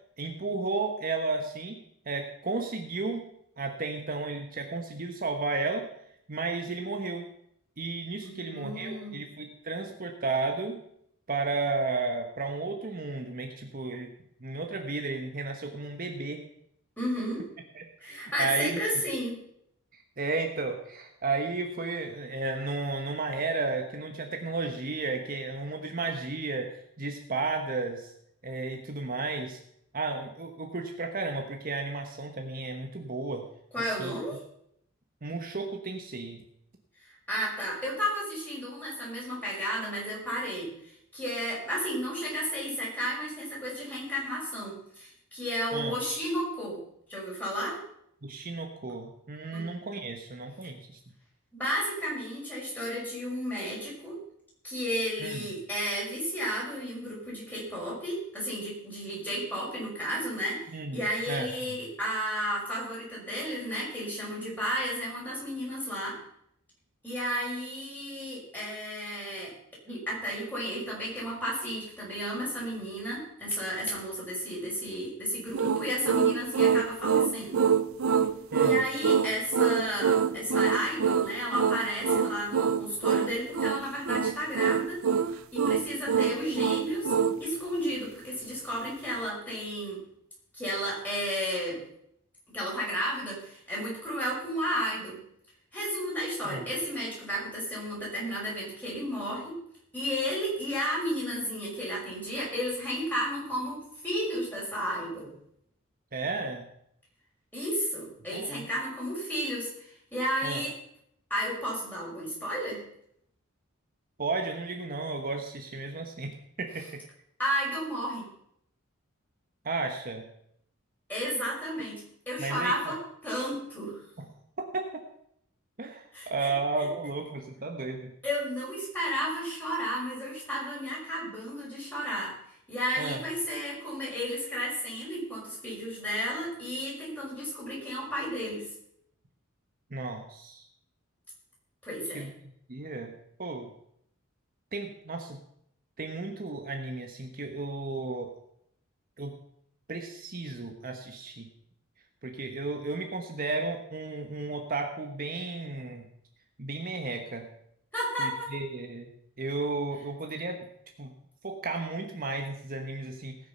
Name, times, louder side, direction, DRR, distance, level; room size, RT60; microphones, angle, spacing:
voice 1, 0.2-1.8 2.1-3.3 3.6-5.9 6.3-7.3 7.8-10.8 11.3-14.1 14.4-16.4 17.7-18.8 19.9-28.1 28.4-29.6 29.9-33.4 34.0-34.1 35.2-36.4 45.7-45.9 48.2-51.0 55.2-55.5 60.7-61.0 61.3-61.5 78.5-78.8 96.4-96.6 106.1-106.6 108.3-108.7 110.4-110.6 114.2-117.0 119.6-120.2 122.4-122.9 124.2-124.3 124.6-125.0 125.8-128.1 133.0-133.2 139.9-140.7 142.1-142.3 142.7-143.1 143.4-143.7 144.7-145.4 146.0-148.3 149.2-149.4 149.9-151.5 152.2-156.1 156.6-157.5 158.2-159.1 159.4-160.7 161.0-161.1 161.4-163.4, right 3 dB, 45° right, 4 dB, 1.2 m, -33 dB
voice 2, 8.2-9.2 17.0-17.4 18.0-19.4 33.7-34.4 37.0-40.7 41.1-46.8 47.1-47.8 49.5-49.6 51.5-54.2 54.6-60.6 60.9-66.2 67.0-69.5 69.9-77.6 78.6-85.0 85.5-87.1 87.4-90.0 90.5-91.8 92.5-95.2 95.7-99.5 99.9-105.3 107.5-110.7 111.3-112.8 117.4-118.3 121.1-124.0 126.1-126.5 126.8-126.9 128.2-132.3 132.7-138.7 141.8-142.3 157.9-158.5, equal, 10° left, -5 dB, 5.9 m, -33 dB
sound 1, 75.5-87.4, right 7 dB, 85° right, 0.6 m, -25 dB
19.0 x 6.7 x 5.7 m, 0.72 s
head